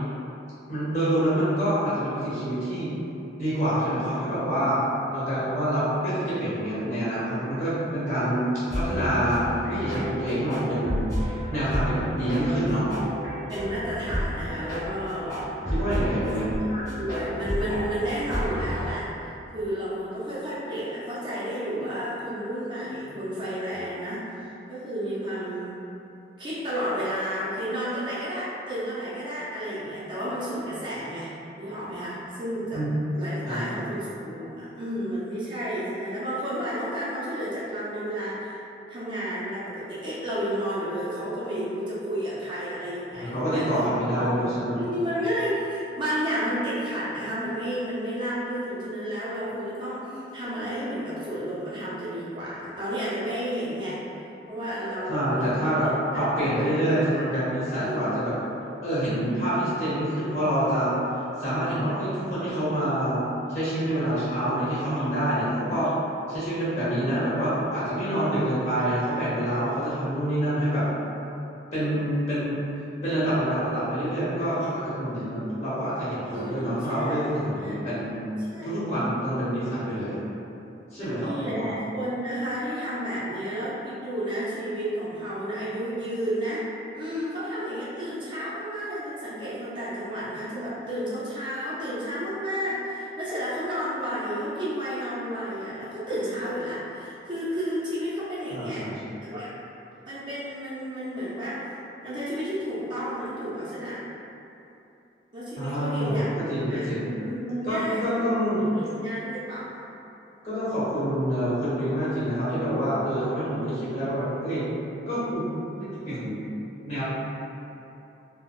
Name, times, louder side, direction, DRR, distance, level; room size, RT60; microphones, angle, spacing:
voice 1, 0.7-2.9 3.4-4.8 5.1-8.5 8.7-12.9 15.7-16.5 32.7-32.9 33.5-33.8 43.3-44.8 55.1-55.9 56.1-58.3 58.8-60.9 61.4-63.2 63.5-65.9 66.3-70.8 71.7-72.6 73.0-78.3 78.6-80.2 80.9-81.7 98.5-99.2 105.6-107.1 107.6-108.7 110.4-114.7 115.1-115.4 116.0-116.5 116.8-117.0, equal, 35° left, -12 dB, 1.1 m, -27 dB
sound 1, 8.7-18.9, equal, 20° left, 0.8 m, -31 dB
voice 2, 13.5-15.5 16.2-25.8 26.4-32.8 33.1-38.6 38.9-43.8 44.1-44.5 44.8-57.3 57.8-58.1 65.0-65.1 76.3-77.2 77.6-77.8 78.4-78.8 81.0-98.9 99.2-99.5 100.1-101.6 102.0-104.0 105.3-109.7, equal, 25° right, -9 dB, 0.5 m, -32 dB
3.8 x 2.0 x 2.3 m, 2.9 s
head